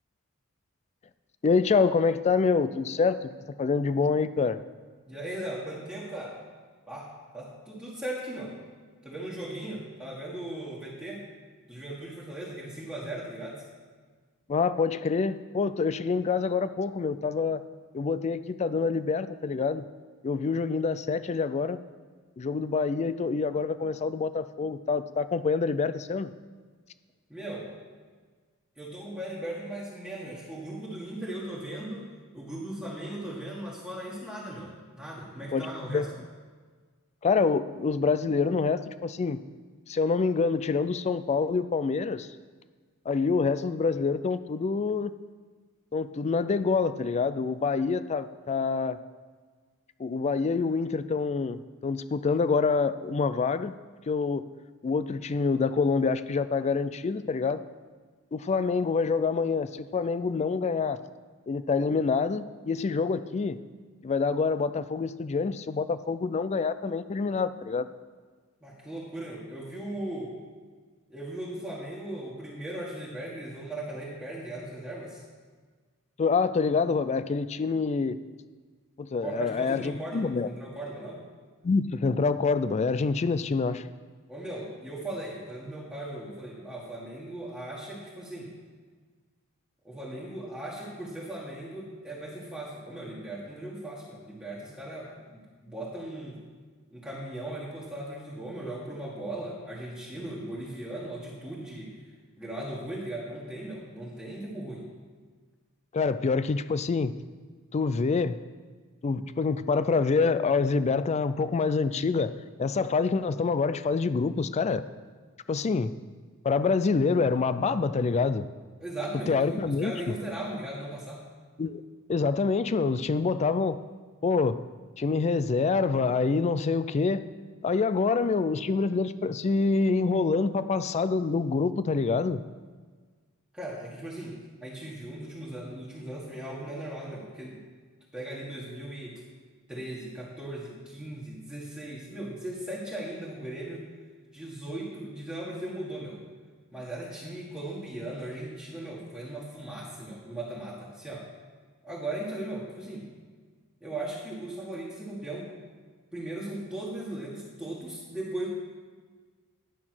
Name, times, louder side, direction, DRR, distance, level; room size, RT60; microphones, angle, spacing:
voice 1, 1.4-3.3 3.6-4.6 14.5-17.6 17.9-19.8 20.2-21.8 22.4-26.3 35.5-36.0 37.2-39.4 39.9-42.3 43.1-45.1 45.9-49.0 50.0-53.7 54.1-54.4 54.8-57.6 58.3-61.0 61.5-63.6 64.0-67.9 76.2-78.2 79.0-80.5 81.6-83.8 105.9-107.1 107.7-108.4 109.0-114.8 115.5-115.9 116.4-118.5 119.3-120.1 121.6-121.8 122.1-123.8 124.2-124.6 125.0-127.3 127.6-132.4, left 4 dB, 30° left, 13 dB, 0.3 m, -26 dB
voice 2, 5.1-6.3 6.9-8.5 9.0-11.2 11.7-13.6 27.3-27.7 28.8-32.1 32.3-34.7 34.9-36.1 68.6-70.3 71.1-75.2 79.2-81.2 84.3-88.5 89.8-96.4 96.9-101.9 102.4-104.9 118.8-121.2 133.5-137.6 138.1-139.2 139.7-143.8 144.3-146.2 146.7-151.2 151.8-153.1 153.8-155.5 156.1-158.5, right 1 dB, 5° right, -7 dB, 1.6 m, -38 dB
10.5 x 6.0 x 6.1 m, 1.5 s
head